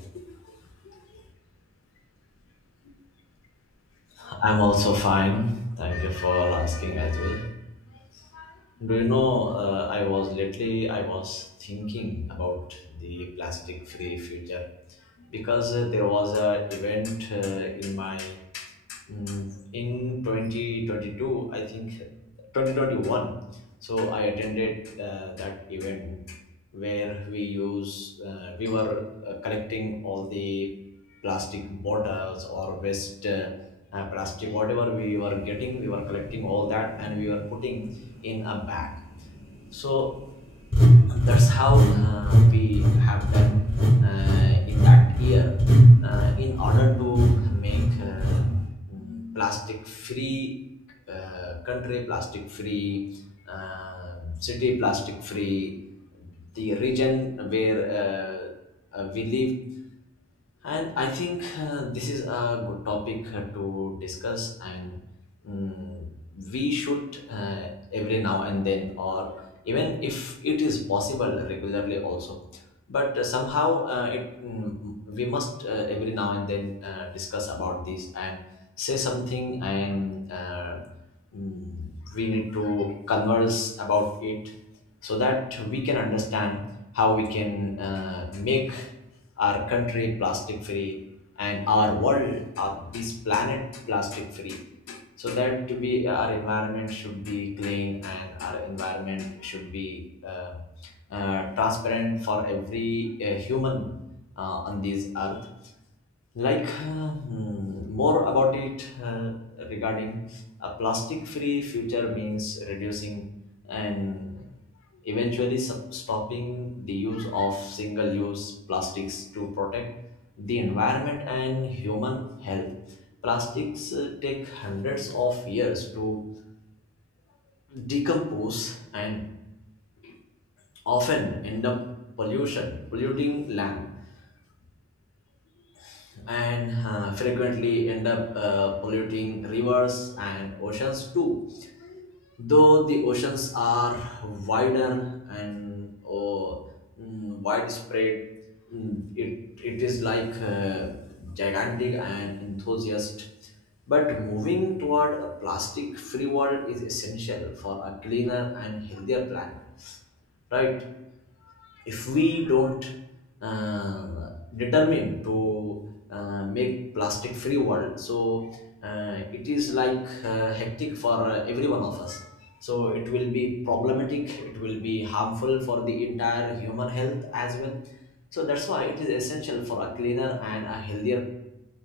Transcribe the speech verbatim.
I'm also fine. Thank you for asking as well. Do you know, uh, I was lately, I was thinking about the plastic free future because uh, there was a event uh, in my mm, in twenty twenty-two, I think twenty twenty-one. So I attended uh, that event where we use uh, we were uh, collecting all the plastic bottles or waste uh, uh, plastic whatever we were getting, we were collecting all that and we were putting in a bag. So that's how uh, we have done uh, in that year uh, in order to make uh, mm, plastic free uh, country, plastic free uh, city, plastic free the region where uh, uh, we live. And I think uh, this is a good topic uh, to discuss, and mm, we should uh, every now and then, or even if it is possible, regularly also. But uh, somehow uh, it, mm, we must uh, every now and then uh, discuss about this and say something, and uh, mm, we need to converse about it so that we can understand how we can uh, make our country plastic free and our world, our this planet plastic free, so that to be our environment should be clean and our environment should be uh, uh, transparent for every uh, human uh, on this earth. Like uh, hmm, more about it uh, regarding a plastic free future means reducing and eventually sup- stopping the use of single use plastics to protect the environment and human health. Plastics uh, take hundreds of years to decompose and often end up pollution polluting land, and uh, frequently end up uh, polluting rivers and oceans too. Though the oceans are wider and oh, mm, widespread, mm, it, it is like uh, gigantic and enthusiast. But moving toward a plastic free world is essential for a cleaner and healthier planet, right? If we don't uh, determine to uh, make plastic free world, so uh, it is like uh, hectic for uh, every one of us. So it will be problematic, it will be harmful for the entire human health as well. So that's why it is essential for a cleaner and a healthier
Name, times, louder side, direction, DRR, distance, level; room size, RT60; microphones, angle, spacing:
voice 1, 4.2-7.5 8.3-8.5 8.8-14.6 15.3-22.0 22.5-23.4 23.8-26.4 26.7-30.7 31.2-33.6 33.9-37.9 38.2-38.9 39.7-40.1 41.1-43.6 44.0-45.5 46.0-50.5 51.1-53.0 53.5-55.8 56.6-58.5 58.9-59.5 60.6-65.0 65.4-72.4 72.9-78.4 78.8-80.8 81.3-84.4 85.0-86.6 86.9-88.9 89.4-91.0 91.4-94.6 94.9-100.6 100.8-103.9 104.4-105.4 106.3-113.2 113.6-114.4 115.0-119.9 120.4-122.7 123.2-126.2 127.7-129.2 130.0-130.1 130.9-131.8 132.2-133.8 135.8-141.4 141.8-142.1 142.4-146.6 147.0-148.2 148.7-149.3 149.6-153.3 153.9-160.0 160.5-160.9 161.6-162.9 163.4-165.8 166.1-172.3 172.6-177.7 178.3-181.3, left 3 dB, 80° left, 5 dB, 0.4 m, -28 dB
sound 1, 36.3-36.4 37.0-37.2 40.7-42.0 42.2-42.5 42.7-46.8 47.1-47.3 47.7-47.8 48.2-48.4, equal, 25° left, 0.7 m, -17 dB
2.2 x 2.2 x 2.9 m, 0.91 s
head